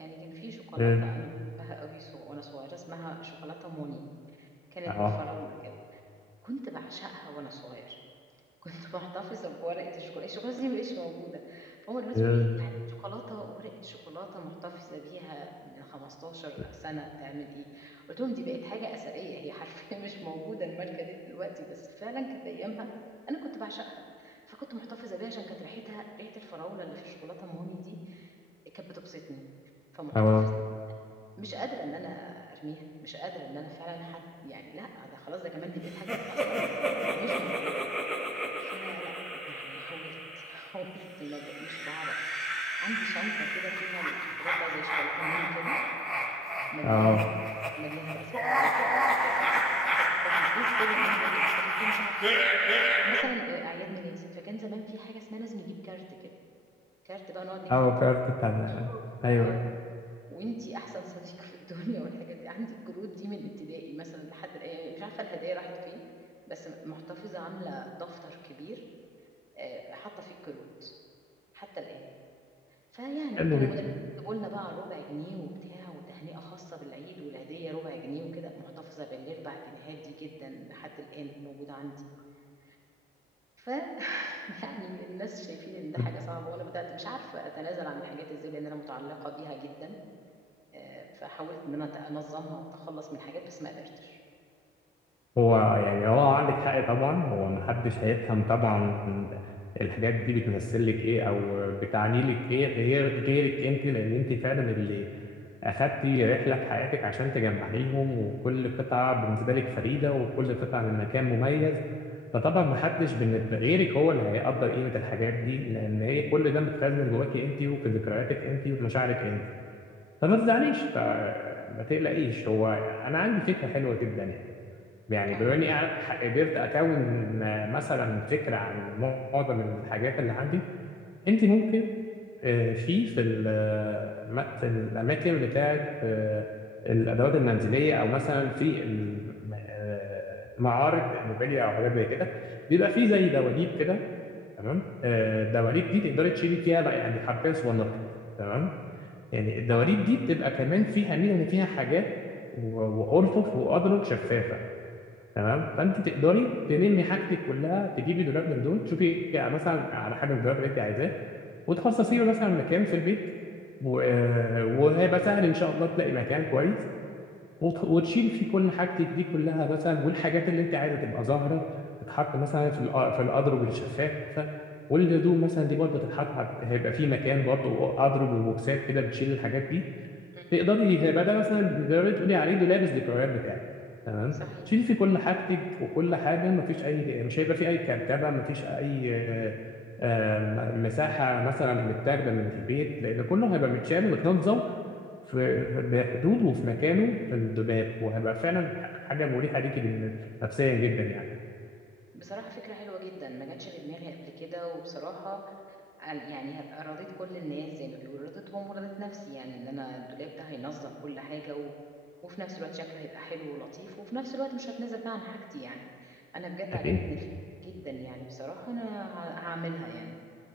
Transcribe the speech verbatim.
يعني كان في شوكولاتة أنا باحبها أوي ص وأنا صغيرة اسمها شوكولاتة موني، كانت آه. بالفراولة كده، كنت باعشقها وأنا صغيرة، كنت باحتفظ بورقة الشوكولا الشوكولاتة دي ما بقتش موجودة، فهُم دلوقتي بيقولوا لي: "يعني شوكولاتة ورقة شوكولاتة محتفظة بيها من خمستاشر سَنة تعمل إيه؟" قُلت لهم: "دي بقت حاجة أثرية، هي حرفيًا مش موجودة الماركة دي دلوقتي، بس فعلًا كانت أيامها أنا كنت باعشقها." فكنت محتفظة بيها عشان كانت ريحتها ريحة الفراولة اللي في الشوكولاتة الموني دي كانت بتبسطني، فمحتفظة آه. بيها، مش قادرة إن أنا أرميها، مش قادرة إن أنا فعلًا حد يعني لأ، ده خلاص ده كمان دي بقت حاجة أصلًا مش موجودة. فلأ، يعني حاولت، حاولت ما ب مش باعرف. عندي شنطة كده فيها الشوكولاتة زي شوكولاتة موني كده، ملياها آه. ملياها بس فبتبوظ كده مني ليه؟ طب مش عارفة. مثلًا آآ أعياد ميلادي، فكان زمان في حاجة اسمها لازم نجيب كارت كده، كارت بقى نقعد نكتب آه، فيه كارت بتاع ال أيوه، أيوه. آه، وأنتِ أحسن صديق في الدنيا والحاجات دي، عندي الكروت دي من ابتدائي مثلًا لحد الآن، مش عارفة الهدايا راحت فين، بس م محتفظة عاملة دفتر كبير آآ حاطة فيه الكروت، حتى الآن. فيعني حلو وكانوا جدًا. المدرسين يكتبوا لنا بقى على الربع جنيه وبتاع وتهنئة خاصة بالعيد والعيدية ربع جنيه وكده، محتفظة بالأربع جنيهات دي جدًا لحد الآن موجودة عندي. ف يعني الناس شايفين إن ده حاجة صعبة وأنا بدأت مش عارفة أتنازل عن الحاجات إزاي، لإن أنا متعلقة بيها جدًا، آآ فحاولت إن أنا أت أنظمها وأتخلص من حاجات بس ما قدرتش. هو يعني آه، عندِك حق طبعًا، هو ما حدش هيفهم طبعًا الحاجات دي بتمثّل لِك إيه أو بتعني لِك إيه غير غيرِك أنتِ، لإن أنتِ فعلًا اللي أخدتِ رحلة في حياتِك عشان تجمّعيهم، وكل قطعة بالنسبة لِك فريدة، وكل قطعة من مكان مميز، فطبعًا ما حدش بالنسبة غيرِك هو اللي هيقدّر قيمة الحاجات دي، لإن هي كل ده متخزن جواكِ أنتِ، وفي ذكرياتِك أنتِ، وفي مشاعرِك أنتِ. فما تزعليش، فما تقلقيش، هو أنا عندي فكرة حلوة جدًا يعني. يعني بما إني أنا ح قدرت أكوّن مثلًا فكرة عن معظم الحاجات اللي عندي، أنتِ ممكن آآ في في ال م في الأماكن بتاعة الأدوات المنزلية أو مثلًا في الم آآ معارض موبيليا أو حاجات زي كده، بيبقى في زي دواليب كده تمام، آآ الدواليب دي تقدري تشيلي فيها بقى يعني حرفيًا صغنطة تمام، يعني الدواليب دي بتبقى كمان فيها ميزة إن فيها حاجات و وأرفف وأضرب شفافة. تمام، فأنتِ تقدري تلمّي حاجتِك كلّها، تجيبي دولاب من دول، تشوفي يعني مثلًا على حجم الدولاب اللي أنتِ عايزاه، وتخصصي له مثلًا مكان في البيت، و وهيبقى سهل إن شاء الله تلاقي مكان كويس، وت وتشيلي فيه كل حاجتِك دي كلّها مثلًا، والحاجات اللي أنتِ عايزة تبقى ظاهرة تتحط مثلًا في الأ في الأدرج الشفافة، والهدوم مثلًا دي برضه تتحط هت هيبقى في مكان برضه أدرج وبوكسات كده بتشيل الحاجات دي، إمم. تقدري هيبقى ده مثلًا تقدري تقولي عليه دولاب الذكريات بتاعِك، تمام، صحيح. شيلي فيه كل حاجتِك وكل حاجة، ما فيش أي مش هيبقى في أي كركبة، ما فيش أي آآ م مساحة مثلًا متاخدة من البيت، لإن كلّه هيبقى متشال ومتنظّم في بحدود وفي مكانه في الدولاب، وهيبقى فعلًا ح حاجة مريحة ليكِ بال نفسيًا جدًا يعني. بصراحة فكرة حلوة جدًا، ما جاتش في دماغي قبل كده، وبصراحة عل يعني هابقى رضيت كل الناس زي ما بيقولوا، رضيتهم ورضيت نفسي يعني، إن أنا الدولاب ده هينظّم كل حاجة، و وفي نفس الوقت شكله هيبقى حلو ولطيف، وفي نفس الوقت مش هاتنازل بقى عن حاجتي يعني. أنا بجد أكيد. عجبتني الفكرة جدًا يعني، بصراحة أنا ه هاعملها يعني.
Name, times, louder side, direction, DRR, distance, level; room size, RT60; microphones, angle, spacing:
voice 1, 0.0-1.3 1.6-4.0 4.4-6.0 6.4-8.0 8.6-22.9 23.3-28.3 28.7-29.4 29.9-30.5 31.4-36.6 37.2-37.8 38.2-39.1 39.5-45.7 46.7-47.3 47.8-52.3 53.0-56.3 57.0-57.7 58.0-58.1 58.7-59.0 59.3-59.7 60.3-66.0 66.5-68.8 69.5-70.9 71.5-72.1 72.9-73.9 74.2-81.9 82.6-82.8 83.6-90.0 90.7-94.2 125.3-125.6 149.7-150.0 156.0-156.2 162.0-162.3 180.3-180.5 184.3-184.7 202.1-211.7 212.2-217.3 217.6-220.2, right 2 dB, 15° right, 1 dB, 1.2 m, -40 dB
voice 2, 12.1-12.5 30.1-30.5 46.8-47.2 57.7-58.9 59.2-59.6 73.4-73.7 86.0-86.1 95.4-99.5 99.8-105.1 105.6-111.8 112.3-119.4 120.2-124.4 125.1-130.6 131.3-131.9 132.4-136.4 136.8-144.0 144.6-147.9 148.4-148.7 149.0-149.1 149.3-152.1 152.6-154.6 155.4-161.1 161.7-163.2 163.8-166.8 167.6-171.6 172.1-174.5 174.9-179.8 180.5-183.6 184.1-184.3 184.7-189.5 190.0-194.8 195.3-200.1 200.4-201.2 216.8-217.0, left 3 dB, 20° left, 4 dB, 0.5 m, -26 dB
sound 1, 36.1-40.8 41.3-53.2, equal, ahead, 1.0 m, -30 dB
11.5 x 9.2 x 2.9 m, 2.5 s
cardioid pair, 90°, 20 cm